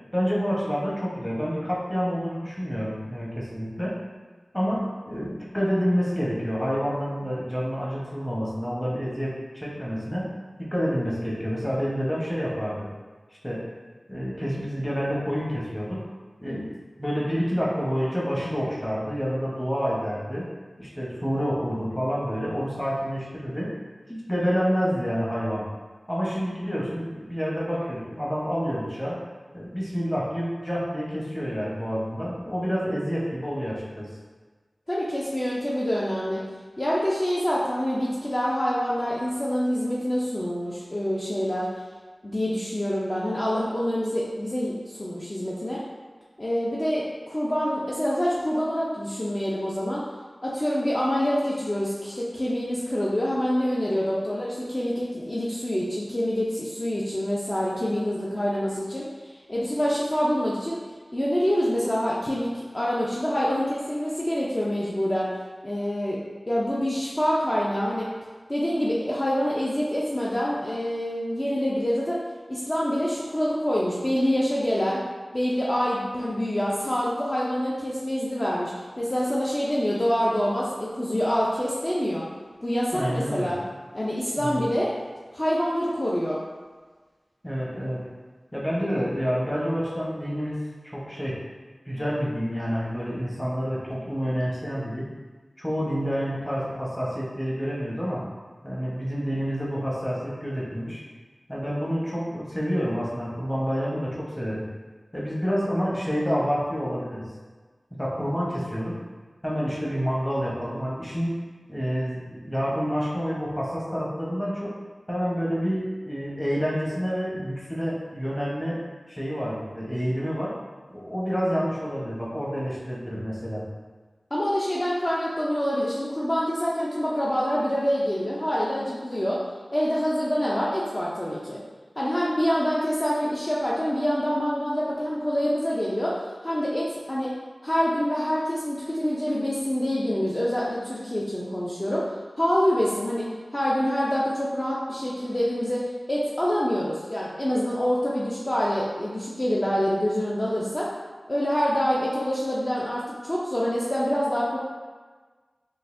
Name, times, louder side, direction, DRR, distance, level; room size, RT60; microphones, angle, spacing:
voice 1, 0.1-4.0 4.5-10.3 10.6-12.9 13.4-13.6 14.1-16.0 16.4-20.5 20.8-23.7 24.1-25.7 26.1-29.2 29.5-34.1 82.9-83.5 84.4-84.7 87.4-88.1 88.5-90.6 90.9-91.4 91.9-95.1 95.6-98.3 98.6-101.0 101.5-104.6 105.1-107.2 108.0-109.0 109.4-111.4 111.7-114.7 115.1-118.8 119.1-120.6 120.9-123.6, equal, 10° left, -6 dB, 0.9 m, -28 dB
voice 2, 34.9-36.4 36.8-41.7 42.2-45.8 46.4-50.0 50.4-59.1 59.5-60.8 61.1-62.5 62.7-65.3 65.6-66.2 66.5-68.1 68.5-72.2 72.5-75.0 75.3-82.2 82.6-83.6 83.9-84.9 85.3-86.4 124.3-129.4 129.7-131.6 132.0-137.3 137.6-142.0 142.4-143.3 143.5-150.9 151.3-154.6, equal, 35° left, -7 dB, 0.5 m, -26 dB
3.8 x 2.5 x 2.6 m, 1.4 s
wide cardioid pair, 50°, 0 cm